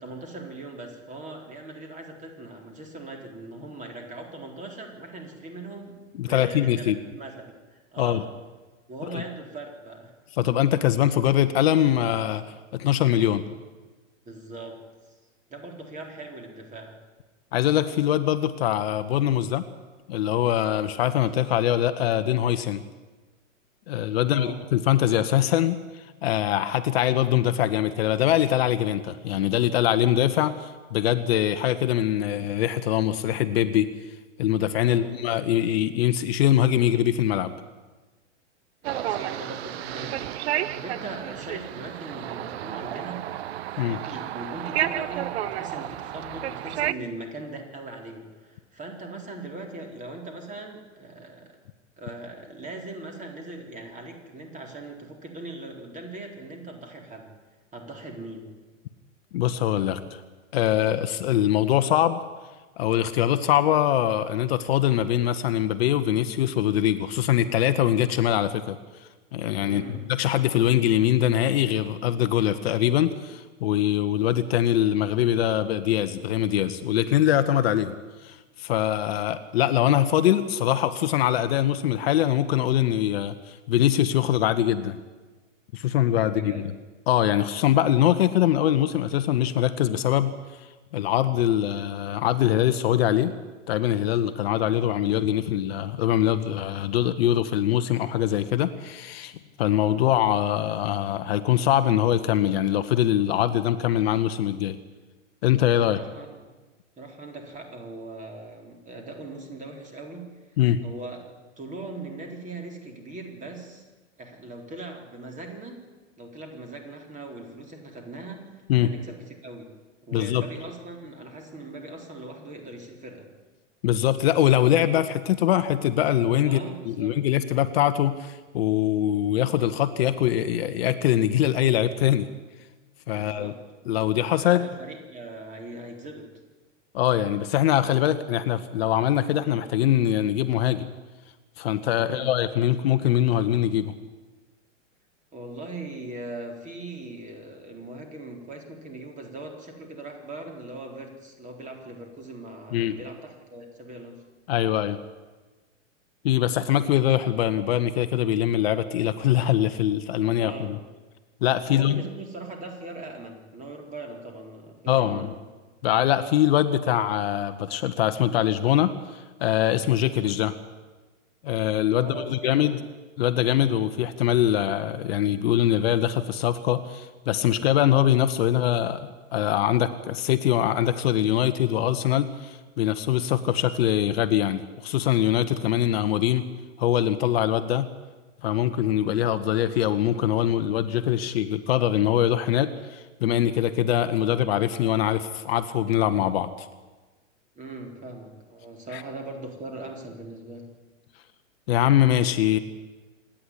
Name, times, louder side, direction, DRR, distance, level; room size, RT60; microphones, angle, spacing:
voice 1, 0.0-8.2 8.9-10.1 14.3-15.2 15.5-17.0 24.2-24.6 34.8-35.2 38.8-43.3 43.7-51.6 52.0-57.3 57.7-58.5 69.6-70.0 86.4-86.7 105.9-106.5 107.0-111.2 111.6-113.9 114.2-115.8 116.2-119.7 120.0-123.3 126.4-127.1 133.1-133.6 134.4-136.3 142.0-142.3 145.3-154.2 160.4-160.8 161.6-165.3 172.0-172.8 197.6-200.7, right 2 dB, 20° right, 3 dB, 4.1 m, -40 dB
voice 2, 6.2-7.0 8.0-8.2 9.1-9.2 10.4-12.4 12.7-13.4 17.5-19.6 20.1-22.8 23.9-33.9 34.4-37.5 43.8-44.0 59.3-60.2 60.5-62.2 62.8-68.7 69.3-69.8 70.1-77.9 78.2-85.0 85.7-86.5 87.1-90.3 90.9-93.3 93.7-104.8 105.4-106.0 110.6-110.8 118.7-118.9 120.1-120.4 123.8-132.3 133.1-133.5 133.9-134.7 136.9-140.9 141.6-143.9 152.7-153.0 154.5-155.0 156.2-160.8 161.4-162.0 164.9-165.3 165.8-170.5 171.4-172.8 173.2-186.4 186.8-187.9 188.4-196.7 198.9-199.0 201.7-202.6, left 12 dB, 50° left, 11 dB, 1.2 m, -23 dB
sound 1, 38.8-46.9, right 12 dB, 55° right, 0.8 m, -31 dB
26.5 x 10.0 x 10.0 m, 1.3 s
figure-of-eight pair, 105°, 38 cm